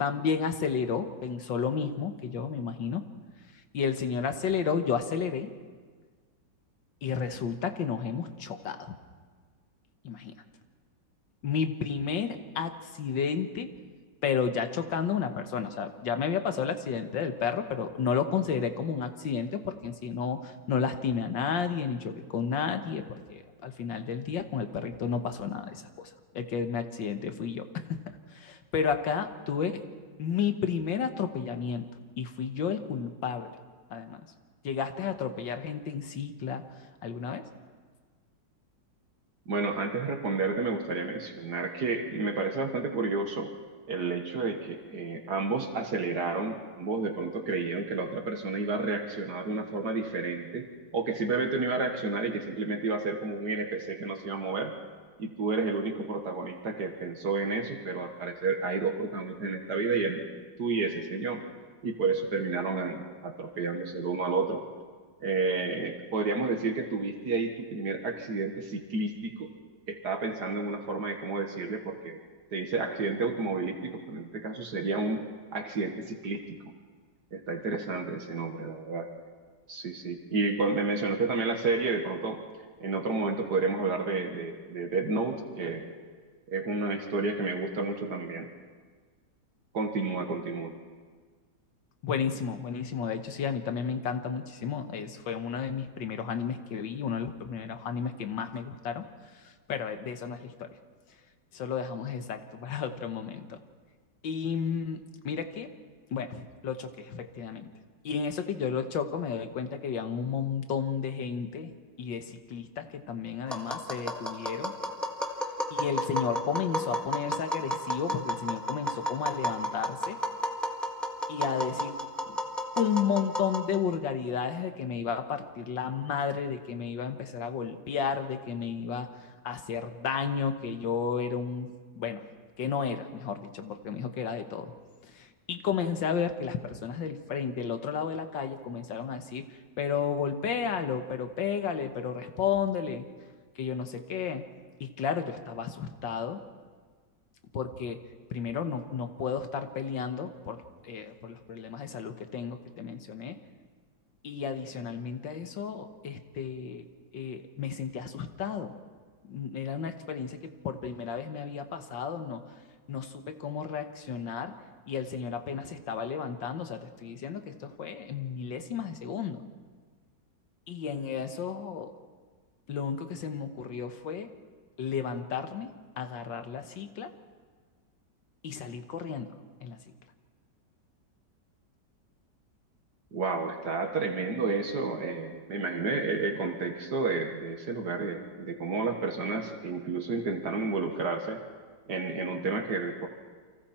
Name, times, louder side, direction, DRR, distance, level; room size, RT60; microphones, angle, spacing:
voice 1, 0.0-3.0 3.7-5.5 7.0-9.0 10.0-10.3 11.4-13.7 14.2-28.0 28.3-29.8 30.2-31.9 32.2-33.6 33.9-34.2 34.6-36.6 37.0-37.4 92.0-99.1 99.3-100.8 101.5-103.6 104.2-105.0 105.3-105.7 106.1-107.7 108.0-111.7 112.0-114.8 115.7-120.2 121.3-122.0 122.3-122.4 122.8-129.1 129.4-132.3 132.6-134.7 135.0-139.5 139.8-143.1 143.6-144.5 144.8-146.4 147.5-148.0 148.3-153.4 154.2-156.9 157.1-158.7 159.3-162.4 162.9-164.5 164.9-169.4 170.7-171.9 172.7-174.3 174.8-175.7 176.0-177.1 178.4-179.3 179.6-179.8, left 7 dB, 90° left, 8 dB, 1.9 m, -32 dB
voice 2, 39.5-43.5 43.9-54.7 55.2-60.2 60.6-61.4 61.8-64.6 65.2-69.5 69.9-72.2 72.5-75.2 75.5-76.7 77.3-79.1 79.7-82.4 82.8-85.9 86.5-88.5 89.7-90.8 183.1-191.4 191.9-193.1, right 3 dB, 65° right, 4 dB, 2.1 m, -31 dB
Tap, 113.5-123.9, equal, ahead, 1.5 m, -33 dB
29.5 x 24.0 x 4.4 m, 1.5 s
omnidirectional pair, 2.0 m